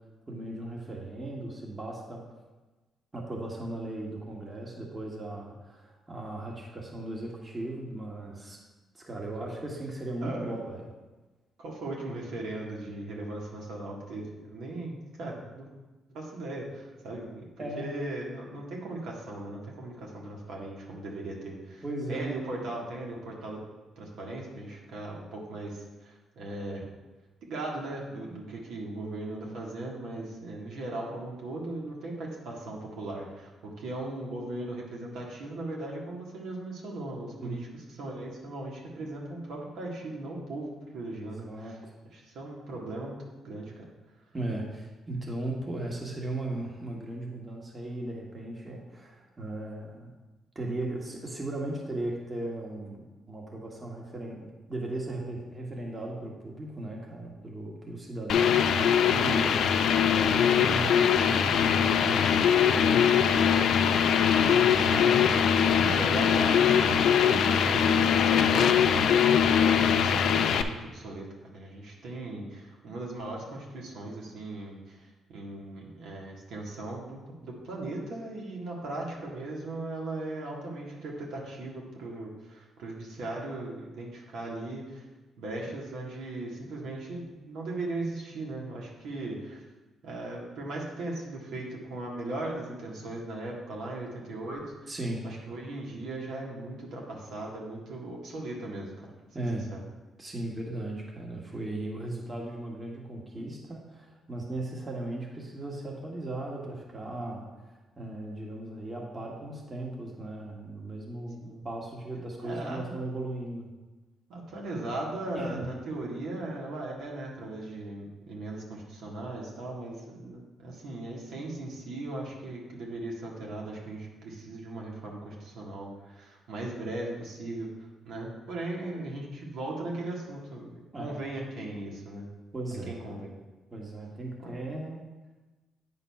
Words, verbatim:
por meio de um referendo, se basta a aprovação da lei do Congresso, depois a, a ratificação do Executivo, mas, cara, eu acho que assim que seria muito Ah, bom, velho. qual foi o último referendo de relevância nacional que teve? Eu nem, cara, não faço ideia, sabe? É, Porque não, não tem comunicação, né? Não tem comunicação transparente como deveria ter. pois Tem ali o é. portal, tem ali um portal da transparência pra gente ficar um pouco mais é, ligado, né? Do, do que que o governo anda fazendo, mas é, no geral, como um todo, não tem participação popular. O que é um governo representativo, na verdade, é como você mesmo mencionou, os Hum, políticos que são eleitos normalmente representam o próprio partido, não o povo que elegeu, né? exato. Acho que isso é um problema muito grande, cara. É, então, pô, essa seria uma, uma grande mudança aí, de repente, é, teria, se- seguramente teria que ter um- uma aprovação referen deveria ser refer- referendado pelo público, né, cara, pelo, pelos cidadãos. Concordo com você, é muito obsoleto, cara. A gente tem uma das maiores constituições, assim, em é, extensão do, do planeta e, na prática mesmo, ela é altamente interpretativa para o judiciário identificar ali brechas onde simplesmente não deveriam existir, né? Eu acho que é, por mais que tenha sido feito com a melhor das intenções na época, lá em oitenta e oito, Sim, acho que hoje em dia já é muito ultrapassada, é muito obsoleta mesmo, cara, pra ser é, sincero. sim, verdade, cara. Foi o resultado de uma grande conquista, mas necessariamente precisa ser atualizada para ficar, é, digamos aí, a par com os tempos, né, no mesmo passo de- das É, coisas como elas estão a- evoluindo. atualizada na teoria ela é, né, através de emendas constitucionais e tal, mas assim, a essência em si eu acho que, que deveria ser alterada, acho que a gente precisa de uma reforma constitucional o mais breve possível, né? Porém, a gente volta naquele assunto, É, convém a quem isso, né? A pois quem é, convém? pois é, tem que Ah, ter.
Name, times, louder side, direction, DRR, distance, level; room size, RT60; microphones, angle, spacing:
voice 1, 0.3-2.3 3.1-8.6 8.9-10.8 17.6-17.9 21.8-22.4 37.4-37.6 41.2-41.8 44.3-50.1 50.5-58.6 59.1-59.5 59.9-65.1 65.7-65.9 94.9-95.2 99.3-99.7 100.2-113.7 115.3-115.6 130.9-131.2 132.5-133.0 133.7-135.0, right 1 dB, 25° right, -1 dB, 1.6 m, -37 dB
voice 2, 10.2-10.6 11.6-15.7 16.1-23.6 24.0-26.9 27.4-41.8 42.1-43.7 64.9-71.3 71.5-85.0 85.4-89.6 90.0-94.9 95.2-99.1 99.7-99.8 111.4-111.7 112.4-113.0 114.3-132.3 132.9-133.3 134.4-134.6, right 2 dB, 75° right, -2 dB, 1.9 m, -38 dB
sound 1, 58.3-70.6, left 7 dB, 70° left, 0.5 m, -22 dB
8.9 x 4.0 x 5.8 m, 1.2 s
cardioid pair, 90°, 0 cm